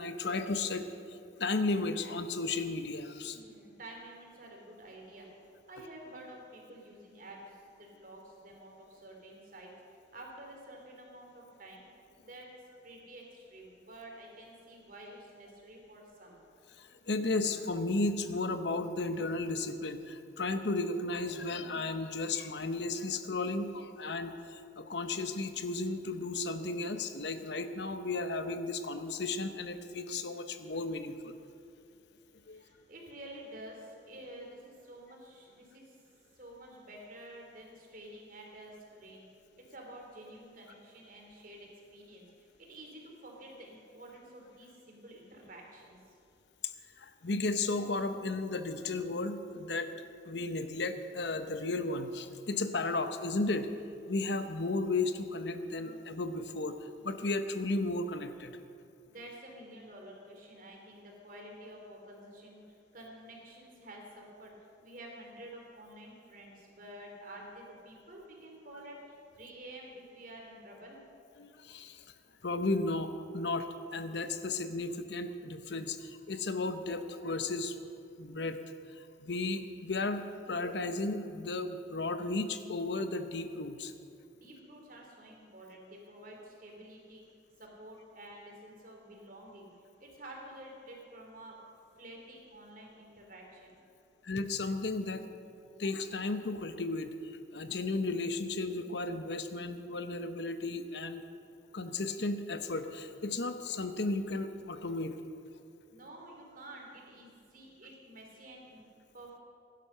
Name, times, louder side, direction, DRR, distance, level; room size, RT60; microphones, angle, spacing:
voice 1, 0.0-3.4 16.8-31.3 32.5-32.6 47.0-49.9 50.2-53.7 54.1-58.6 71.4-72.1 72.4-77.8 78.2-78.6 79.0-83.9 94.2-95.2 95.8-101.2 101.7-105.1, left 3 dB, 70° left, 9 dB, 0.8 m, -34 dB
voice 2, 3.2-5.3 5.7-9.7 10.1-11.8 12.1-12.5 12.8-16.4 32.5-35.9 36.3-39.2 39.7-46.0 59.0-62.6 62.9-64.5 64.8-71.0 84.3-87.2 87.6-89.7 90.0-91.6 92.0-93.8 105.9-108.8 109.1-109.4, right 1 dB, 50° right, 0 dB, 3.1 m, -50 dB
16.5 x 11.5 x 5.6 m, 2.5 s
head